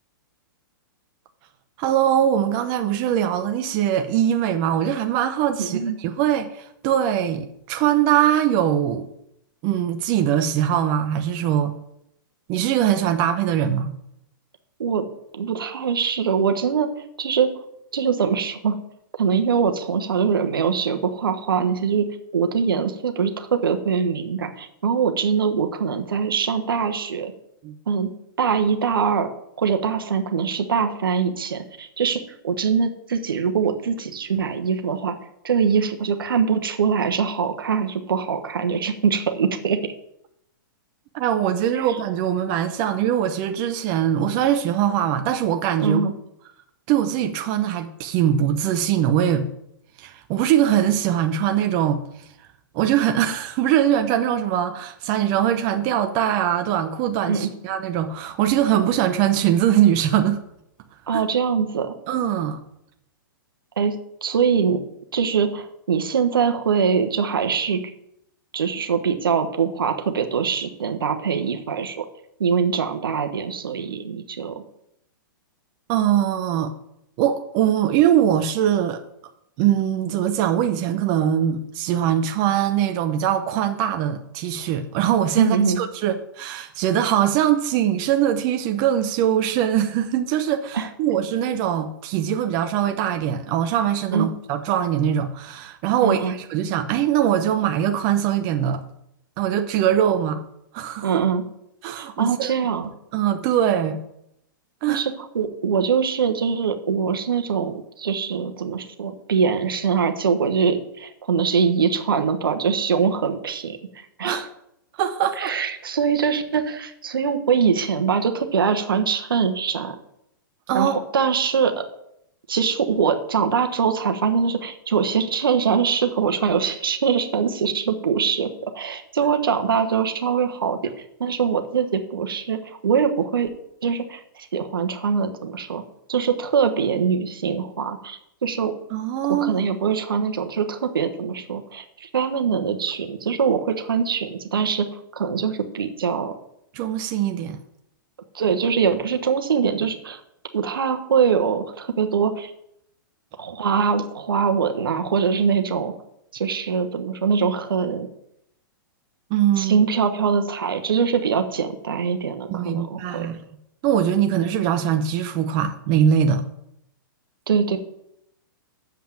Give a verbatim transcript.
Hello，我们刚才不是聊了那些医美嘛，我就还蛮好奇的，嗯，你会对穿搭有嗯自己的喜好吗？还是说你是一个很喜欢搭配的人吗？我不太是的，我真的就是就是怎么说？可能因为我从小就是没有学过画画那些，就是我对颜色不是特别特别敏感。然后我真的我可能在上大学，嗯，大一大二或者大三，可能是大三以前，就是我真的自己如果我自己去买衣服的话，这个衣服我就看不出来是好看还是不好看，就这种程度。哎，我其实我感觉我们蛮像的，因为我其实之前我虽然是学画画嘛，但是我感觉我嗯对我自己穿的还挺不自信的。我也我不是一个很喜欢穿那种，我就很不是很喜欢穿那种什么小女生会穿吊带啊、短裤、短裙嗯，啊那种。我是一个很不喜欢穿裙子的女生。哦，这样子。嗯。哎，所以就是你现在会就还是就是说比较不花特别多时间搭配衣服，还是说因为你长大一点，所以你就嗯，我我因为我是，嗯，怎么讲？我以前可能喜欢穿那种比较宽大的 T 恤，然后我现在就嗯嗯是觉得好像紧身的 T 恤更修身，就是因为我是那种体积会比较稍微大一点，然后上半身可能会比较嗯壮一点那种，然后我一开始嗯我就想，哎，那我就买一个宽松一点的，那我就遮肉嘛。嗯嗯嗯，哦，我现在，这样。嗯，对。但是我我就是就是我是那种就是怎么说扁身，而且我就是可能是遗传的吧，就胸很平，所以就是，所以我以前吧就特别爱穿衬衫，然后哦。但是其实我长大之后才发现，就是有些衬衫适合我穿，有些衬衫其实不适合。就我长大之后稍微好点，但是我自己不是，我也不会就是喜欢穿的怎么说，就是特别女性化，就是我可能也哦。不会穿那种就是特别怎么说。feminine 的裙子，就是我会穿裙子，但是可能就是比较，中性一点。对，就是也不是中性点，就是不太会有特别多花花纹呐、或者是那种就是怎么说那种很轻嗯，飘飘的材质，就是比较简单一点的可能明白。会，那我觉得你可能是比较喜欢基础款那一类的。对对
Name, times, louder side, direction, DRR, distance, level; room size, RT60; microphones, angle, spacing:
voice 1, 1.8-9.1 9.6-11.8 12.5-13.9 27.6-27.7 41.1-46.0 46.9-49.5 50.0-52.0 52.7-60.4 61.1-61.2 62.1-62.6 75.9-76.7 77.2-79.0 79.6-98.8 99.4-100.4 100.7-101.2 101.8-102.5 103.1-104.0 104.8-105.0 114.2-114.5 115.0-115.5 120.7-121.0 138.9-139.6 146.7-147.6 159.3-159.8 162.5-163.4 163.8-166.4, right 10 dB, 40° right, 6 dB, 0.8 m, -22 dB
voice 2, 5.6-6.0 14.8-15.1 15.3-16.9 17.2-17.5 17.9-18.8 19.2-22.1 22.3-27.3 27.9-28.1 28.4-29.3 29.6-35.1 35.4-39.8 41.8-41.9 45.8-46.1 57.3-57.5 61.1-61.9 63.8-63.9 64.2-64.8 65.1-67.8 68.5-72.0 72.4-74.6 85.4-85.8 90.7-90.9 94.1-94.3 96.0-96.3 101.0-101.4 101.9-102.9 104.9-113.8 114.2-114.4 115.4-119.9 120.7-121.8 122.5-130.9 131.2-133.5 133.8-135.8 136.1-138.7 139.4-144.9 145.1-146.3 148.3-150.2 150.5-152.5 153.4-155.9 156.3-158.1 159.6-163.3 167.5-167.8, right 6 dB, 80° right, 6 dB, 1.2 m, -23 dB
7.4 x 5.6 x 7.3 m, 0.78 s
hypercardioid pair, 125°, 12 cm